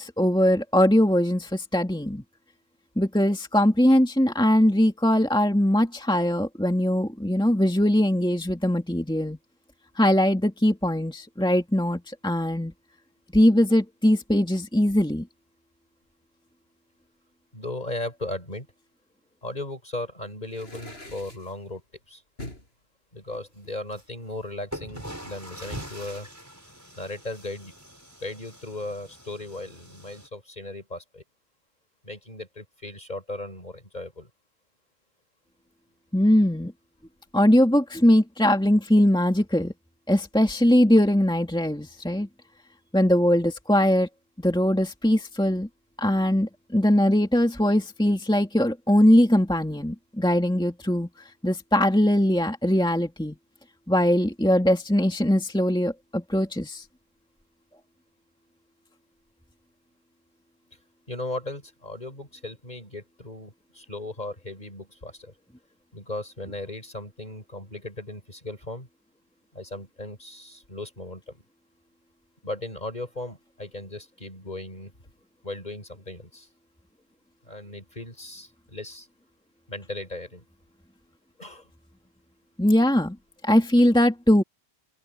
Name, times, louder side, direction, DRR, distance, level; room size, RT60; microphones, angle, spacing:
voice 1, 0.0-2.2 3.0-9.4 10.0-12.7 13.3-15.3 36.1-36.7 37.3-39.7 40.1-42.3 42.9-44.1 44.4-45.7 46.0-51.1 51.4-53.4 53.9-56.8 82.6-83.2 83.4-84.4, left 1 dB, 5° left, 2.1 m, -21 dB
voice 2, 17.5-18.7 19.4-22.2 23.1-26.3 27.0-27.7 28.2-31.2 32.0-34.3 61.1-65.3 65.9-68.9 69.5-71.4 72.4-74.9 75.4-76.5 77.4-79.1 79.7-80.4 81.4-81.7, left 2 dB, 40° left, 5.5 m, -37 dB
jf Garbage Can, 20.4-21.5 22.4-22.7 23.3-24.4, left 1 dB, 70° left, 6.9 m, -43 dB
sound 1, 23.9-24.0 24.7-30.3, equal, 15° right, 6.4 m, -42 dB
open air
omnidirectional pair, 1.1 m